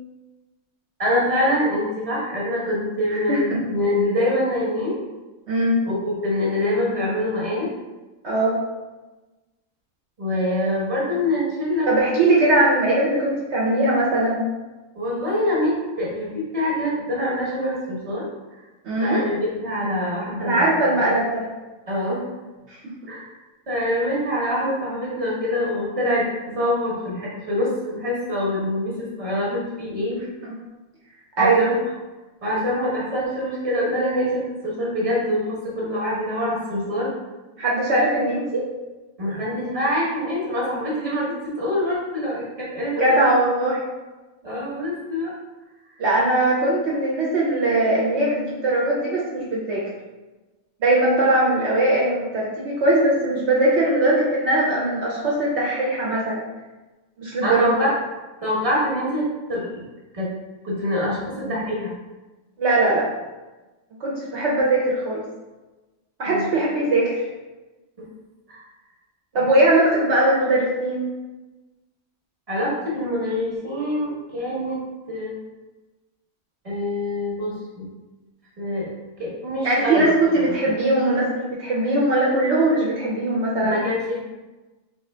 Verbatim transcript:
انا فعلا انت صح، احنا كنت من من اللي دايما نايمين، امم. وكنت من اللي دايما بيعملوا مقالب، اه. وبرضه من الشله. طب احكي لي كده عن المقالب اللي كنت بتعمليها مثلا. والله رميت، كان في بتاعه كده كنت انا عاملاها شبه الصرصار، امم. فرميتها على انا واحده. عارفه المقلب ده. اه، فرميتها على واحده صاحبتنا وكده، وطلعت تصوت في الح... في نص الحصه، والميس استغربت في ايه. وعشان ايوه. وعشان ما تحصلش مشكله قلت لها ان هي ست الصرصار بجد، والفصل كله قعد يدور على الصرصار. محدش عارف ان انتي. محدش بقى عارف ان انت مع صاحبتي دي، ما رضيتش تقول برضه لو كانت عرفت جدع هتبقى. والله. اه بس بقى. لا انا كنت من الناس اللي, اللي هي بتجيب درجات دي بس مش بتذاكر. دايما طالعه من الاوائل وترتيبي كويس بس مش بذاكر لدرجه ان انا ابقى من الاشخاص الدحيحه مثلا. مش انا للدرجه دي. توقعت توقعت ان انت هت- كنت كنت من الاشخاص الدحيحه. لا لا لا. ما كنتش بحب اذاكر خالص. ما حدش بيحب يذاكر. طب وايه علاقتك بقى بالمدرسين؟ علاقتي بالمدرسين كانت آه بصي، في ك- مش يعني في قوي. ناس كنت بتحبيهم وناس مش بتحبيهم ولا كلهم مش بتحبيهم ما مثلا؟ كانش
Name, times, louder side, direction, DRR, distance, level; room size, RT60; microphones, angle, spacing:
voice 1, 1.0-4.9 5.8-7.7 10.2-11.9 12.2-12.5 14.9-18.2 18.5-18.6 19.0-20.7 21.2-21.3 21.9-22.2 23.1-23.3 23.7-30.2 31.4-31.8 32.4-37.1 39.2-43.3 44.4-45.3 57.4-58.0 58.4-59.8 60.1-60.3 60.6-61.9 66.3-66.5 68.0-68.1 68.5-68.7 72.5-74.8 75.1-75.3 76.6-77.9 78.6-78.9 79.2-80.1 80.3-80.5 83.6-84.2, left 1 dB, 30° right, -6 dB, 0.9 m, -25 dB
voice 2, 3.1-3.6 5.5-5.8 8.2-8.5 11.9-14.4 18.8-19.2 20.4-21.5 22.7-22.8 30.4-30.5 31.4-31.7 37.6-38.6 43.0-43.8 46.0-49.8 50.8-56.4 57.2-57.8 62.6-63.1 64.0-65.2 66.2-67.2 69.3-71.1 79.6-83.8, right 2 dB, 60° right, -6 dB, 0.9 m, -20 dB
3.7 x 2.5 x 3.3 m, 1.2 s
omnidirectional pair, 1.5 m